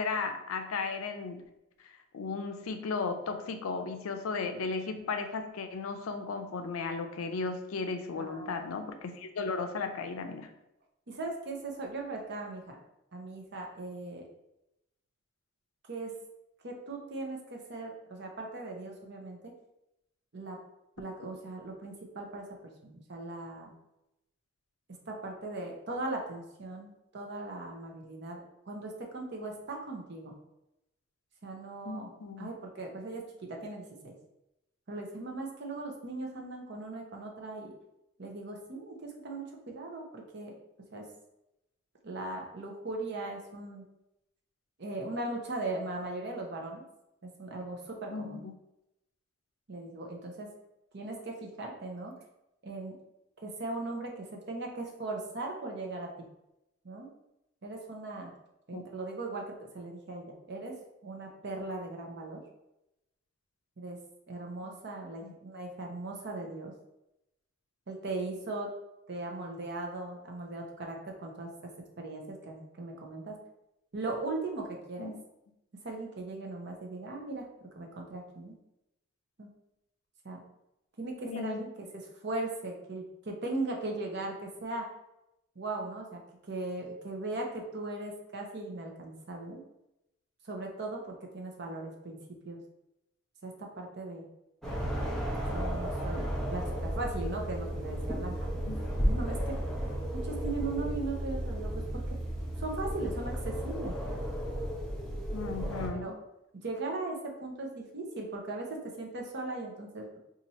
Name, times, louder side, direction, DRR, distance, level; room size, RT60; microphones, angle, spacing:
voice 1, 0.0-1.4 2.1-10.5 31.8-32.5 48.1-48.5 58.7-58.8 65.2-65.3 75.0-75.1 81.3-81.6 98.7-98.8 105.3-106.1, left 4 dB, 85° left, 7 dB, 0.4 m, -35 dB
voice 2, 8.1-8.5 11.1-12.8 13.1-14.2 15.9-16.2 16.6-19.5 20.3-20.6 21.0-23.8 25.1-30.3 31.4-32.1 32.4-33.2 33.5-34.1 34.9-37.7 38.2-40.6 40.9-41.1 42.0-43.8 44.8-46.8 47.2-48.4 49.7-50.5 50.9-52.1 52.6-53.0 53.4-56.1 56.8-57.1 57.6-58.3 58.7-60.7 61.0-62.4 63.8-64.0 64.3-66.7 67.9-68.7 69.1-71.5 72.0-73.4 73.9-75.1 75.8-78.6 79.4-79.5 80.2-80.4 81.0-81.9 82.2-84.9 85.6-86.2 86.5-89.6 90.4-92.2 92.4-92.6 93.4-94.3 95.5-98.6 99.0-99.6 100.2-102.2 102.6-104.0 105.9-106.1 106.5-110.2, right 2 dB, 55° right, 1 dB, 0.7 m, -38 dB
sound 1, 94.6-105.9, equal, ahead, 0.6 m, -33 dB
2.8 x 2.5 x 4.1 m, 0.88 s
head